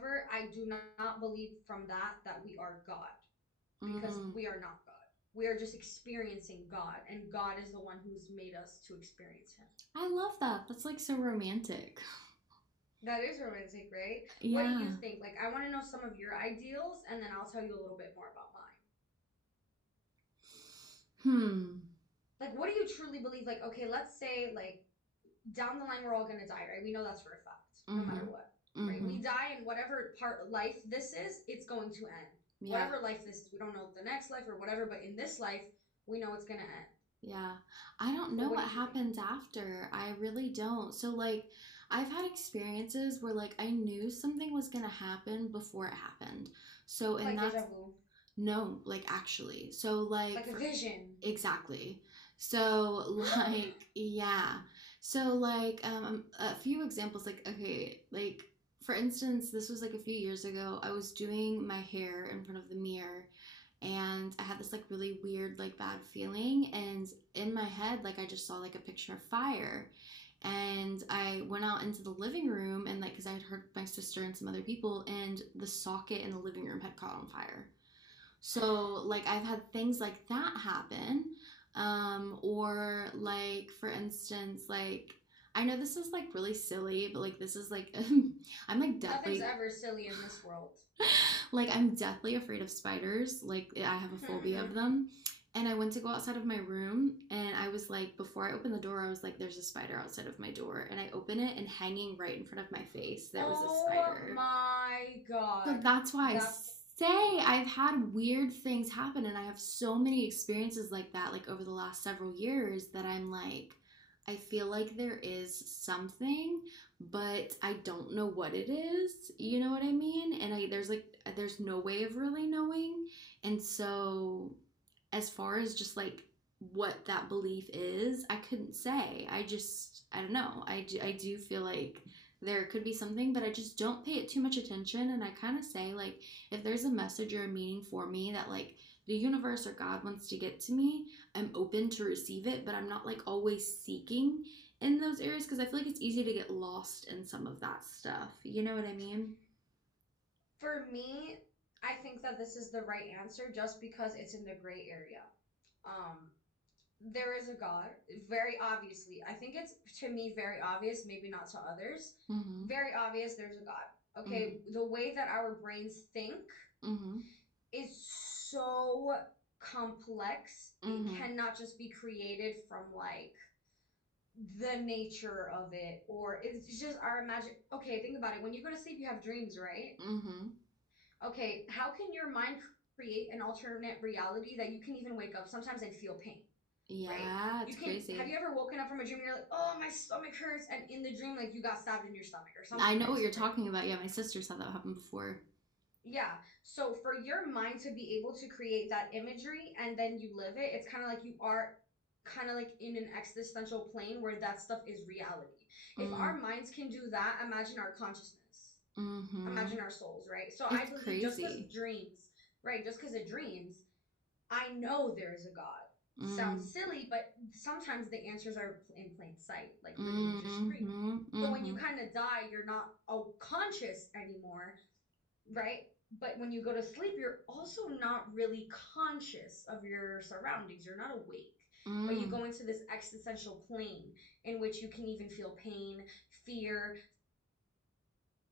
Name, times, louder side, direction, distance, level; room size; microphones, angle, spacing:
voice 1, 0.0-3.1 3.8-5.1 5.3-9.7 13.0-18.7 22.4-24.7 25.4-27.6 27.9-28.4 28.9-32.3 32.7-35.6 36.1-36.9 38.4-38.8 47.2-47.9 50.3-51.2 53.2-53.7 54.4-54.6 78.5-78.9 89.0-90.7 94.2-94.7 102.9-103.0 103.4-105.8 106.3-106.5 150.6-151.4 151.8-155.3 155.8-156.3 157.0-162.1 162.6-163.9 164.1-166.7 167.2-167.4 167.7-169.3 169.6-173.5 174.3-179.9 181.0-182.7 183.0-186.4 187.1-193.5 196.0-201.7 202.2-208.7 209.4-213.8 214.5-215.8 216.2-220.8 221.4-224.8 225.5-225.8 226.1-231.4 231.7-237.1, left 3 dB, 45° left, 0.7 m, -41 dB
voice 2, 3.8-4.4 9.9-12.3 14.4-15.0 20.4-21.9 27.9-28.3 28.7-29.2 32.6-32.9 37.2-47.5 48.4-50.4 51.2-53.7 54.0-58.5 58.8-77.7 77.9-85.0 85.3-89.4 90.1-90.4 91.0-103.6 103.9-104.3 105.7-106.4 107.0-124.6 125.1-126.2 126.6-149.3 162.3-162.7 164.3-164.4 166.8-167.2 170.8-171.3 180.0-180.5 186.9-188.3 192.7-195.4 206.0-206.3 209.0-209.8 210.7-210.8 211.1-211.6 216.2-216.7 220.0-221.8 231.9-232.4, right 2 dB, 20° right, 0.4 m, -37 dB
5.0 x 2.4 x 4.1 m
head